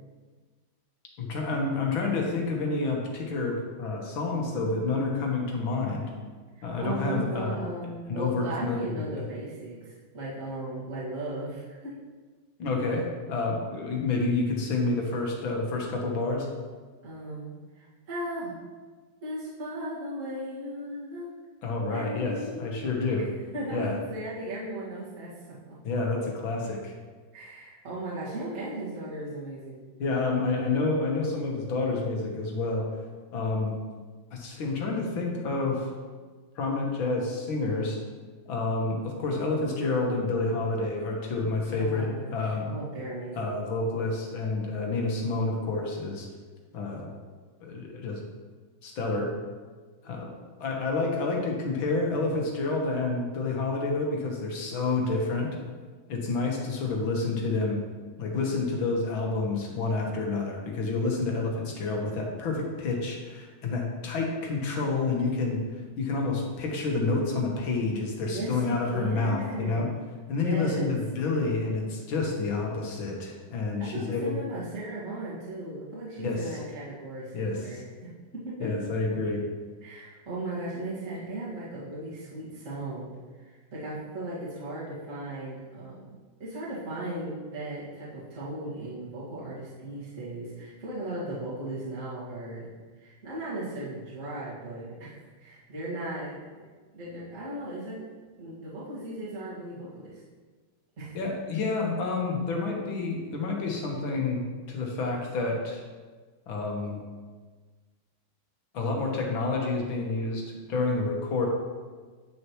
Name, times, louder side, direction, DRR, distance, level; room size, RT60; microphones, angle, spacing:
voice 1, 1.2-6.1 6.6-7.6 8.1-9.1 12.6-16.5 21.6-23.2 23.7-24.0 25.8-26.9 30.0-32.9 33.3-33.7 34.3-35.9 36.6-38.0 38.5-42.7 43.4-46.3 46.7-47.1 47.6-48.2 48.8-49.3 50.0-50.3 50.6-55.6 56.1-57.8 58.2-65.6 66.0-69.9 70.3-74.4 76.2-76.6 77.3-77.8 78.6-79.4 101.1-105.8 106.5-107.0 108.7-111.5, left 3 dB, 75° left, 0 dB, 2.0 m, -29 dB
voice 2, 6.6-12.0 17.0-18.5 19.2-21.3 21.9-22.9 23.5-25.8 27.3-29.8 41.3-43.6 68.3-70.0 70.3-71.0 73.8-77.8 78.3-78.7 79.8-86.1 86.4-92.7 93.0-96.4 96.9-98.0 98.4-100.2 101.0-101.2, right 1 dB, 40° right, -10 dB, 2.2 m, -37 dB
9.4 x 6.5 x 3.1 m, 1.4 s
omnidirectional pair, 2.2 m